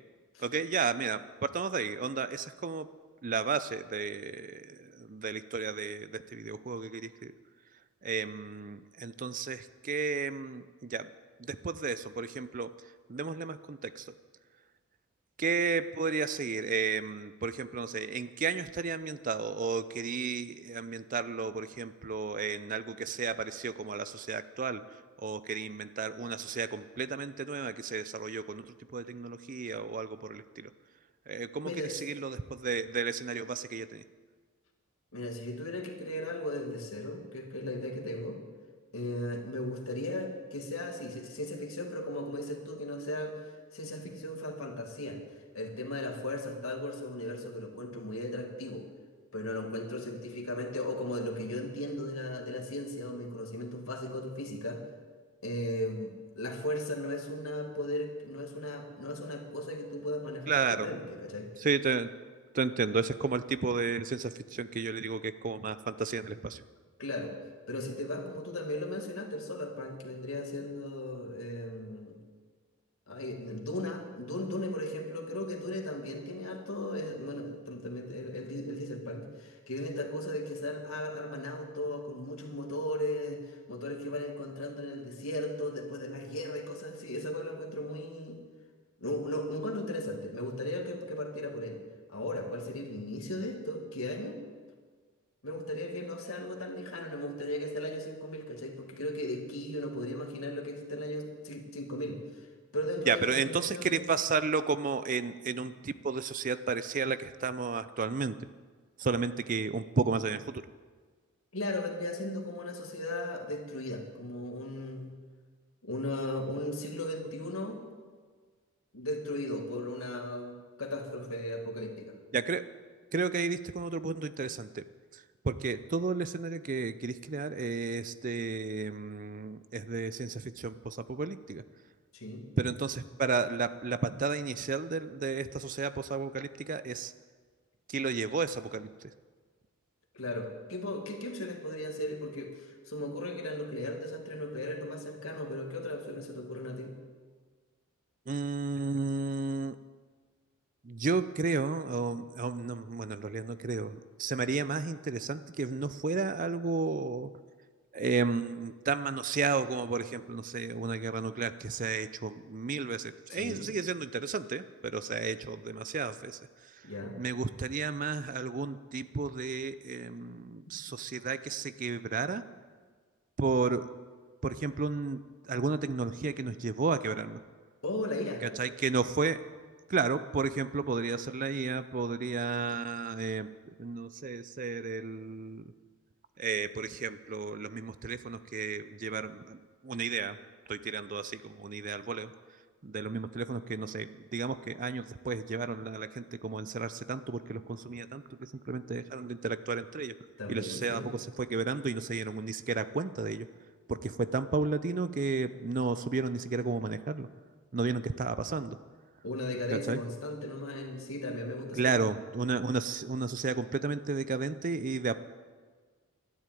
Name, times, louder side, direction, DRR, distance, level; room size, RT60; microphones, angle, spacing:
voice 1, 0.4-2.9 3.2-7.3 8.0-11.1 11.4-12.7 13.1-14.1 15.4-24.8 25.2-30.7 31.3-34.0 60.5-60.9 61.6-62.1 62.5-66.6 103.1-108.5 109.0-110.6 122.3-122.6 123.1-124.9 125.4-131.6 132.6-137.1 137.9-138.9 148.3-149.8 150.8-157.3 157.9-166.4 167.2-172.4 173.4-173.9 174.4-177.4 178.4-179.4 179.9-185.7 186.4-190.4 190.7-192.3 192.8-200.1 200.5-203.5 203.9-207.3 207.7-208.8 209.7-210.0 211.8-215.2, right 4 dB, 40° right, 15 dB, 0.5 m, -33 dB
voice 2, 31.6-32.0 35.1-38.4 38.9-43.4 43.7-45.2 45.5-48.9 49.3-54.9 55.4-61.5 67.0-67.4 67.7-72.2 73.1-88.4 89.0-91.8 92.1-94.4 95.4-102.5 102.7-104.1 111.5-115.1 115.8-117.8 118.9-122.1 132.1-132.5 140.1-147.0 163.3-163.7 166.8-167.2 177.8-178.4 200.4-201.1 209.2-212.1, left 1 dB, 85° left, 4 dB, 2.1 m, -36 dB
12.5 x 10.5 x 9.1 m, 1.5 s
head